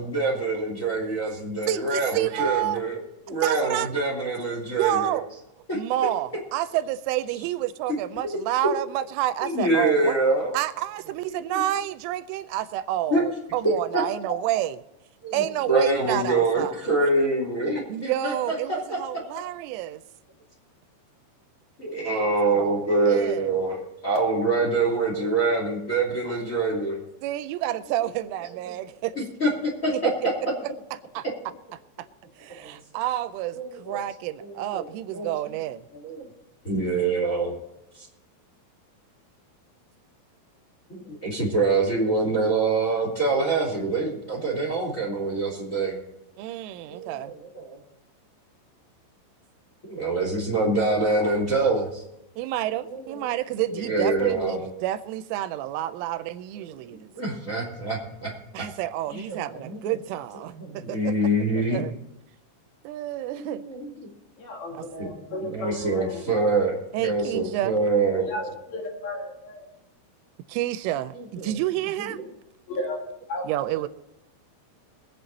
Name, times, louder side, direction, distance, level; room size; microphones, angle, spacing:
voice 1, 0.0-3.0 3.3-5.2 5.7-5.8 7.9-8.0 9.4-10.5 11.3-11.6 13.1-13.2 13.6-14.0 14.3-14.4 15.2-18.6 18.9-19.0 21.8-27.0 29.1-30.1 30.4-30.5 32.6-32.7 33.5-34.0 34.4-34.8 35.1-35.5 35.9-36.3 36.6-37.6 37.9-38.1 40.9-46.0 46.9-47.8 49.8-52.0 52.9-53.3 53.7-54.7 56.6-56.7 57.1-58.3 58.6-58.7 59.1-59.9 60.5-61.8 63.3-64.1 65.0-65.1 65.4-68.3 71.1-71.6, right 3 dB, 25° left, 1.9 m, -25 dB
voice 2, 1.7-2.8 3.3-3.9 4.7-5.3 5.7-10.2 10.5-14.8 15.3-16.7 17.9-20.0 22.1-23.5 27.2-29.1 29.9-30.0 31.2-31.3 32.0-32.1 32.4-35.8 46.4-47.3 52.4-57.1 58.5-61.1 61.5-61.9 62.8-63.6 64.7-64.9 66.9-67.8 70.5-72.2 73.4-73.9, right 13 dB, 85° right, 3.1 m, -29 dB
voice 3, 64.4-66.2 68.2-69.7 72.7-73.0 73.3-73.6, left 1 dB, 55° left, 4.0 m, -34 dB
23.0 x 8.3 x 4.0 m
omnidirectional pair, 5.6 m